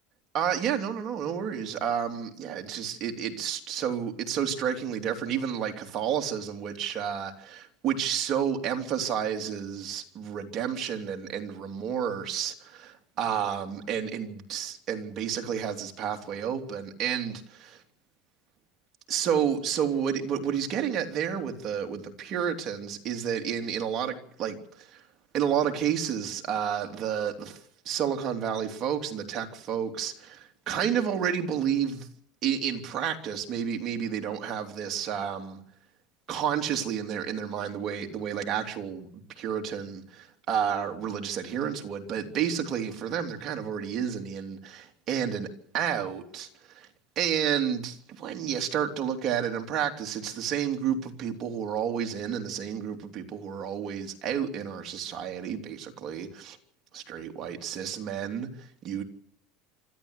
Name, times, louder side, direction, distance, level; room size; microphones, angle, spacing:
voice 1, 0.3-17.8 19.1-25.0 25.3-27.6 27.8-32.1 32.4-35.6 36.3-39.1 39.4-45.5 45.7-46.5 46.7-46.9 47.2-56.6 56.9-59.0, right 8 dB, 40° right, 3.2 m, -30 dB
25.5 x 13.5 x 8.3 m
supercardioid pair, 135°, 0 cm